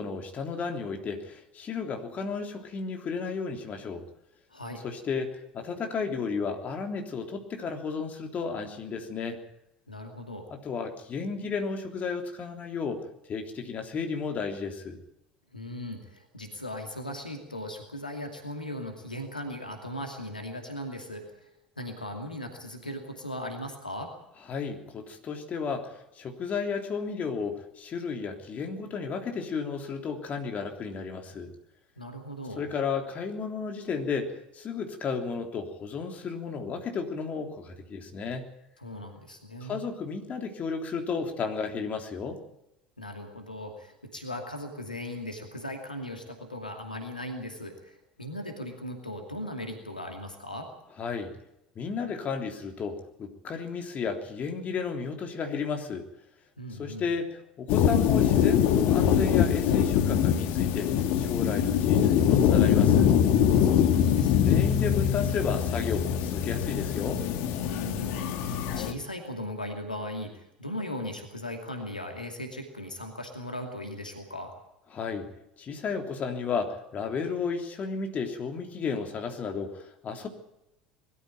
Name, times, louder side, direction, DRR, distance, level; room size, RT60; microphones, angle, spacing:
voice 1, 0.0-4.1 4.8-9.4 10.5-13.0 13.3-15.0 24.5-31.5 32.6-38.4 39.6-42.4 51.0-51.3 51.7-56.1 56.7-63.1 64.4-67.2 74.9-75.3 75.6-80.3, left 5 dB, 35° left, 3 dB, 3.4 m, -33 dB
voice 2, 4.5-4.8 9.9-10.5 15.5-21.5 21.8-24.1 32.0-32.6 38.8-39.8 43.0-50.7 56.6-57.1 63.4-64.7 67.6-74.5, left 1 dB, 85° left, 3 dB, 2.5 m, -38 dB
sound 1, 57.7-68.9, left 9 dB, 55° left, 1.7 m, -23 dB
21.5 x 13.5 x 9.1 m, 0.83 s
figure-of-eight pair, 70°, 4 cm